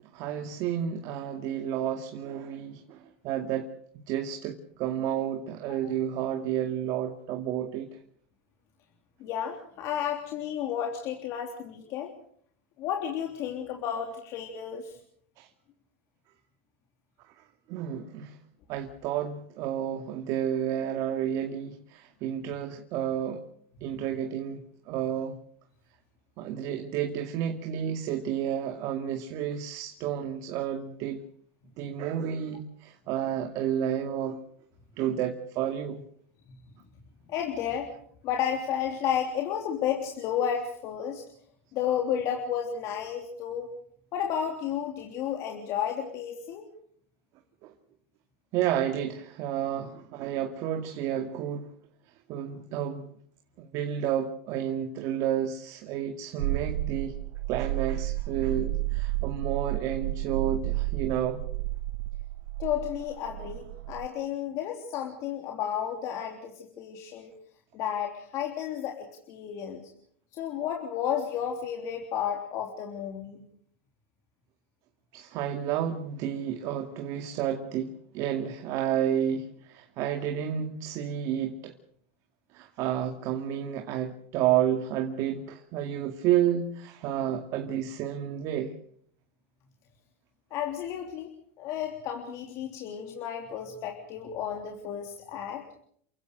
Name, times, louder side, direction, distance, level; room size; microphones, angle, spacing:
voice 1, 0.1-3.7 4.1-7.9 15.4-15.5 17.7-18.4 18.7-23.4 23.8-25.4 26.4-31.2 31.8-34.4 35.0-36.0 47.6-47.7 48.5-51.7 52.3-53.1 53.7-57.1 57.5-61.4 75.1-81.7 82.5-88.7, right 10 dB, 50° right, 2.3 m, -31 dB
voice 2, 9.2-12.1 12.8-15.0 37.3-37.9 38.2-41.2 41.7-43.7 44.1-46.7 62.6-67.3 67.7-69.9 70.3-73.4 90.5-95.6, left 9 dB, 50° left, 3.3 m, -32 dB
sound 1, 56.4-64.1, right 19 dB, 75° right, 0.8 m, -32 dB
29.5 x 16.5 x 6.6 m
supercardioid pair, 125°, 7 cm